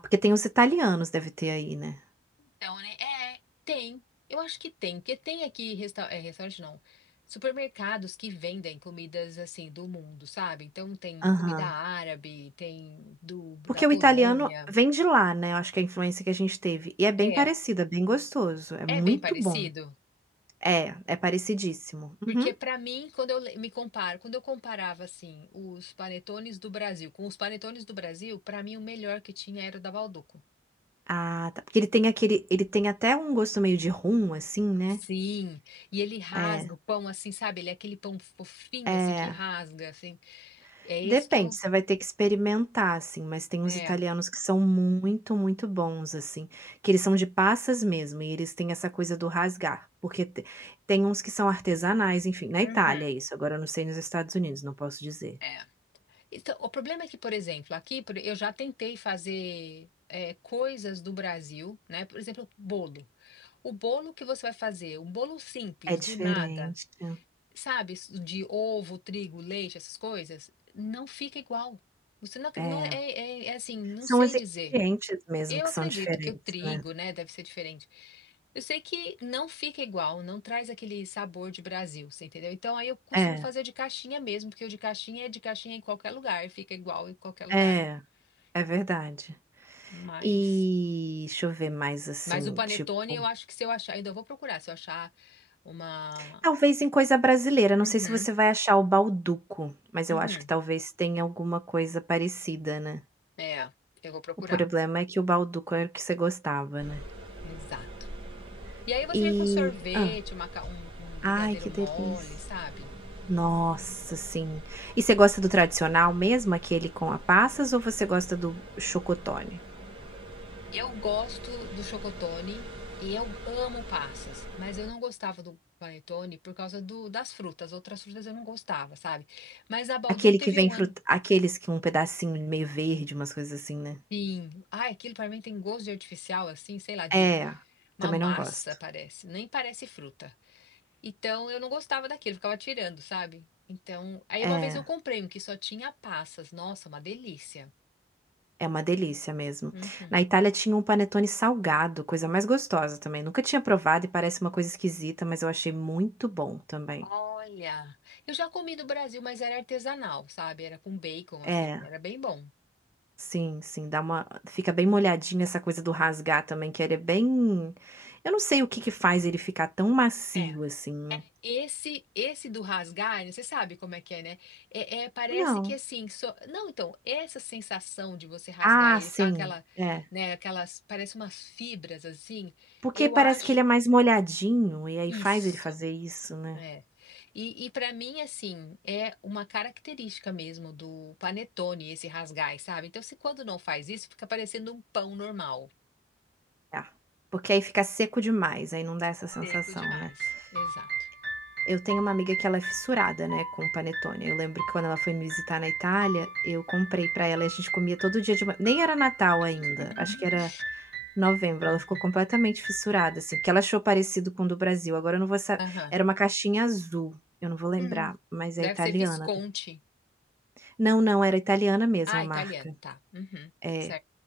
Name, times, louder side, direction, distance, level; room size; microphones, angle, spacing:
voice 1, 0.0-2.0 11.2-11.7 13.7-19.7 20.6-22.5 31.1-35.0 36.3-36.7 38.9-39.4 40.8-55.4 65.9-66.7 67.0-67.2 72.6-72.9 74.1-74.3 74.7-76.4 76.6-76.8 83.1-83.5 87.5-88.0 88.5-89.4 89.7-92.8 93.1-93.2 96.2-103.0 104.5-107.0 109.1-110.1 111.2-112.2 113.3-119.6 130.2-134.0 137.1-137.6 138.0-138.5 144.4-144.8 148.6-157.0 161.4-161.9 163.2-171.2 175.3-175.7 178.6-179.5 179.8-180.0 182.8-186.6 196.7-196.9 197.3-200.1 201.7-210.9 211.2-215.6 215.9-219.3 220.6-222.7 223.6-223.9, right 2 dB, 15° right, 0.4 m, -27 dB
voice 2, 2.6-3.4 3.7-4.0 4.3-7.0 7.3-14.7 17.2-17.5 18.9-19.9 22.3-30.2 35.1-41.6 43.6-44.0 52.6-53.1 55.4-55.7 56.3-66.8 67.1-67.2 67.5-70.5 70.7-71.8 72.2-74.7 75.5-87.8 89.9-90.6 92.3-96.4 97.7-98.3 100.1-100.5 103.4-103.7 104.0-104.6 107.4-107.9 108.9-112.9 120.7-122.7 123.0-130.9 134.1-137.3 138.0-140.8 141.0-147.7 149.7-150.2 157.0-162.5 170.3-170.6 171.1-183.6 185.1-185.8 186.5-195.7 199.4-201.1 209.7-210.6 211.7-212.0 215.6-215.9 217.8-218.1 218.6-219.8 222.1-223.5 223.9-224.0, left 7 dB, 60° left, 0.3 m, -35 dB
sound 1, 106.8-124.9, right 1 dB, 30° right, 0.8 m, -42 dB
sound 2, 199.3-213.5, right 5 dB, 65° right, 0.8 m, -35 dB
2.7 x 2.7 x 2.3 m
head